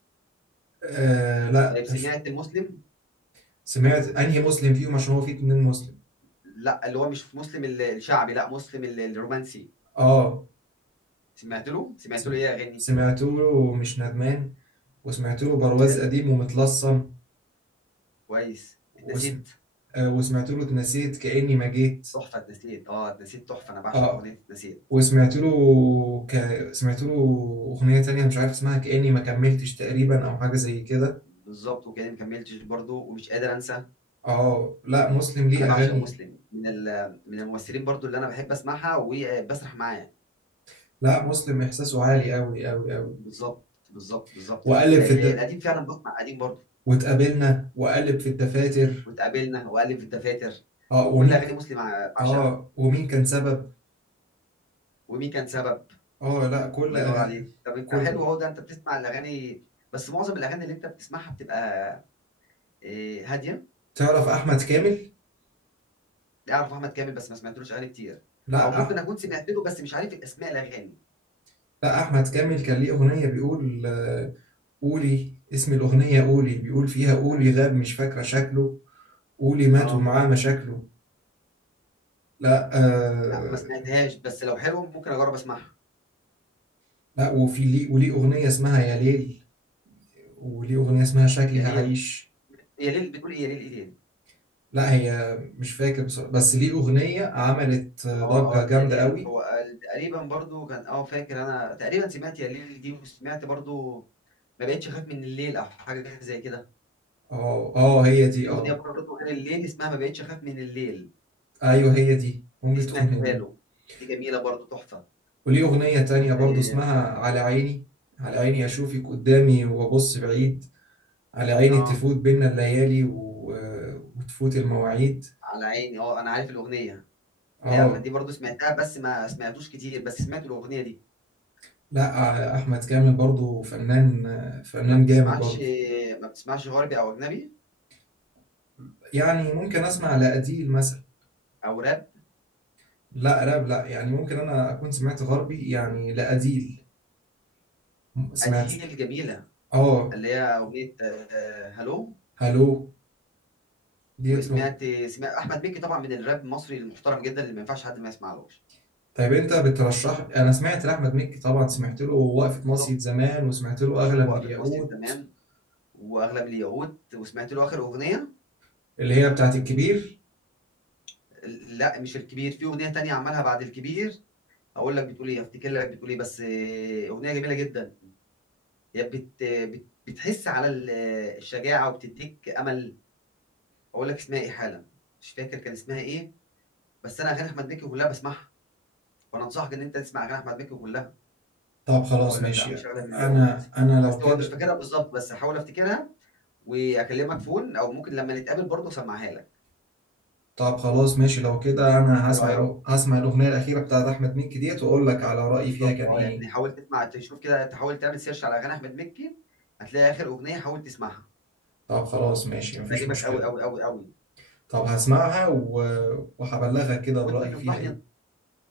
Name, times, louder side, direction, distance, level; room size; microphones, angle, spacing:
voice 1, 0.8-2.0 3.7-5.9 9.9-10.4 12.2-12.4 12.9-14.5 15.0-17.1 19.0-19.3 19.9-22.1 23.9-24.2 24.9-31.2 34.2-36.1 40.7-43.2 44.6-45.4 46.9-49.0 50.9-51.4 52.2-53.7 56.2-57.3 57.9-58.1 64.0-65.1 68.5-68.9 71.8-74.3 74.8-78.8 79.4-80.8 82.4-83.7 87.2-89.4 90.4-92.2 94.7-99.3 107.3-108.7 111.6-113.4 113.9-114.1 115.5-117.8 118.2-120.6 121.3-125.2 127.6-128.0 131.9-135.6 138.8-138.9 139.1-141.0 143.1-146.7 148.2-148.7 149.7-150.2 152.4-152.9 154.2-154.7 159.2-165.0 169.0-170.1 191.9-192.8 193.1-194.5 200.6-206.4 211.9-213.4 214.4-217.9, right 1 dB, 65° right, 0.6 m, -22 dB
voice 2, 1.7-2.8 6.5-9.6 11.4-12.8 15.9-16.0 18.3-18.7 19.1-19.3 22.1-24.3 24.6-24.7 31.5-33.8 35.6-40.0 43.2-43.5 43.9-44.6 45.0-46.5 49.2-50.6 51.2-52.4 55.1-55.8 56.9-58.5 58.9-59.5 59.9-60.8 61.1-62.0 62.8-63.6 66.5-68.1 68.6-70.9 77.3-77.5 79.7-80.0 83.2-85.7 91.5-91.9 92.8-93.9 98.2-104.0 104.6-106.6 108.4-111.1 112.7-113.5 114.1-115.0 116.4-116.8 121.7-121.9 125.4-127.0 127.7-130.9 134.9-135.0 135.2-137.5 141.6-142.0 148.4-149.4 150.1-152.1 154.3-158.4 162.8-162.9 164.2-165.3 166.0-168.3 171.4-174.2 174.8-177.9 178.9-179.8 180.2-182.9 183.9-184.8 185.2-186.2 187.0-188.4 189.3-191.1 192.3-193.4 194.2-196.1 196.7-199.4 202.2-202.6 205.6-209.3 209.8-211.2 212.9-214.1 217.2-217.3 217.7-217.9, left 1 dB, 70° left, 0.9 m, -29 dB
2.2 x 2.1 x 2.6 m
head